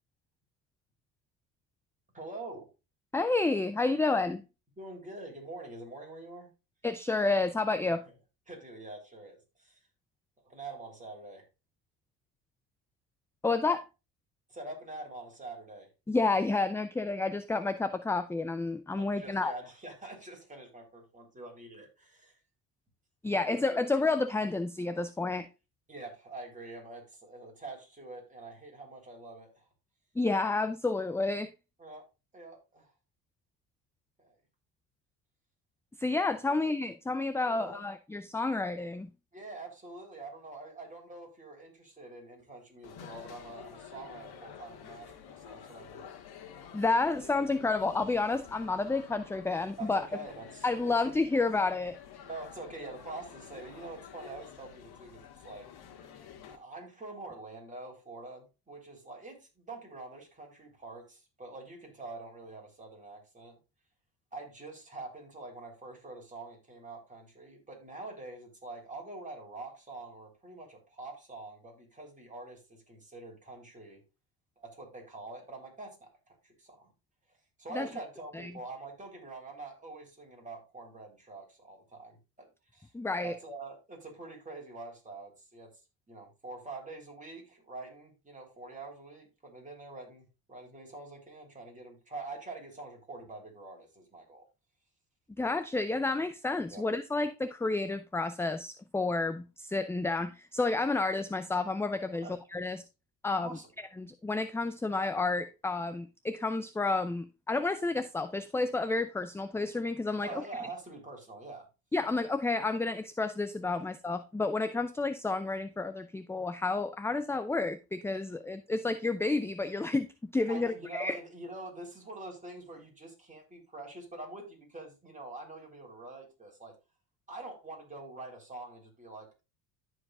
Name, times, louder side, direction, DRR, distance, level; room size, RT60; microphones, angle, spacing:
voice 1, 2.1-2.7 4.8-6.5 8.5-9.8 10.4-11.4 14.5-15.9 19.0-22.4 23.5-23.7 25.9-29.7 31.8-32.0 32.3-32.9 34.2-34.4 36.5-36.6 37.5-37.8 39.3-46.2 49.8-50.9 52.2-55.7 56.5-63.6 64.3-74.0 74.6-76.9 77.6-82.9 83.2-85.7 86.1-94.4 96.7-96.8 102.2-102.4 103.4-103.7 110.2-111.7 113.7-113.8 120.5-126.7 127.3-129.4, right 2 dB, 15° right, 0 dB, 3.9 m, -45 dB
voice 2, 3.1-4.4 6.8-8.0 13.4-13.8 16.1-19.5 23.2-25.5 30.2-31.5 36.0-39.1 46.7-50.1 50.6-52.0 77.7-77.9 78.3-78.5 82.9-83.3 95.4-102.8 103.2-103.6 104.0-110.4 111.9-121.2, left 3 dB, 5° left, 11 dB, 0.4 m, -30 dB
sound 1, 42.8-56.6, left 8 dB, 60° left, 1.7 m, -50 dB
14.0 x 4.8 x 2.4 m, 0.28 s
supercardioid pair, 90°, 44 cm